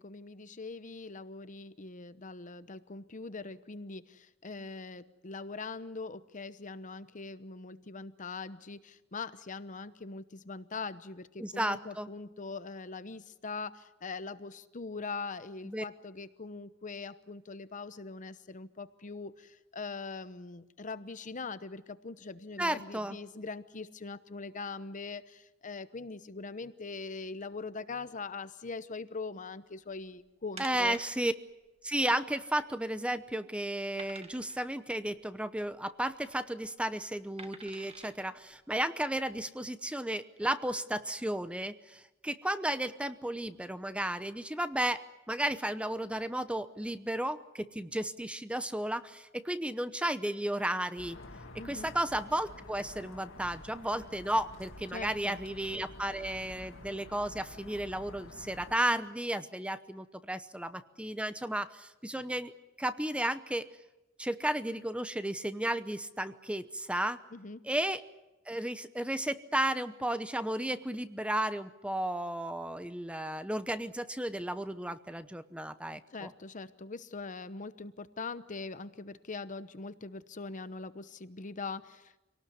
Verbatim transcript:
Come mi dicevi, lavori, ehm, dal dal computer e quindi, ehm, lavorando, okay, si hanno anche m molti vantaggi, ma si hanno anche molti svantaggi, perché comunque Esatto. appunto, ehm, la vista, ehm, la postura, e il Ve fatto che comunque appunto le pause devono essere un po' più, ehm, ravvicinate, perché appunto c'è bisogno magari di Certo. di sgranchirsi un attimo le gambe, ehm, quindi sicuramente il lavoro da casa ha sia i suoi pro, ma anche i suoi Eh contro. sì, sì, anche il fatto per esempio che giustamente hai detto proprio a parte il fatto di stare seduti, eccetera, ma è anche avere a disposizione la postazione, che quando hai del tempo libero magari e dici: "Vabbè", magari fai un lavoro da remoto libero, che ti gestisci da sola e quindi non c'hai degli orari e questa Mh-mh. cosa a volte può essere un vantaggio, a volte no, perché magari Certo. arrivi a fare delle cose, a finire il lavoro sera tardi, a svegliarti molto presto la mattina, insomma bisogna in capire anche cercare di riconoscere i segnali di stanchezza Mh-mh. e, ehm, ris resettare un po', diciamo riequilibrare un po' il l'organizzazione del lavoro durante la giornata, ecco. Certo, certo, questo è molto importante, anche perché ad oggi molte persone hanno la possibilità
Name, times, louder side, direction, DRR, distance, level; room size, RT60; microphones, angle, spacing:
voice 1, 0.0-31.0 51.6-51.9 54.9-55.4 67.3-67.6 76.1-82.2, left 4 dB, 40° left, 13 dB, 0.9 m, -42 dB
voice 2, 11.4-12.1 15.6-15.8 22.6-23.2 30.6-31.3 31.8-51.2 51.6-62.5 62.8-63.7 64.2-67.2 67.6-68.0 68.5-76.3, right 1 dB, 5° right, 12 dB, 0.8 m, -33 dB
sound 1, 29.9-30.1 30.6-31.3 31.6-31.8 32.1-32.2 32.7-33.2 34.0-34.7 36.0-36.4 37.4-38.1 38.7-38.8, right 4 dB, 30° right, 1.8 m, -49 dB
sound 2, 51.0-58.8, left 2 dB, 70° left, 2.6 m, -49 dB
26.5 x 18.5 x 9.6 m, 1.0 s
head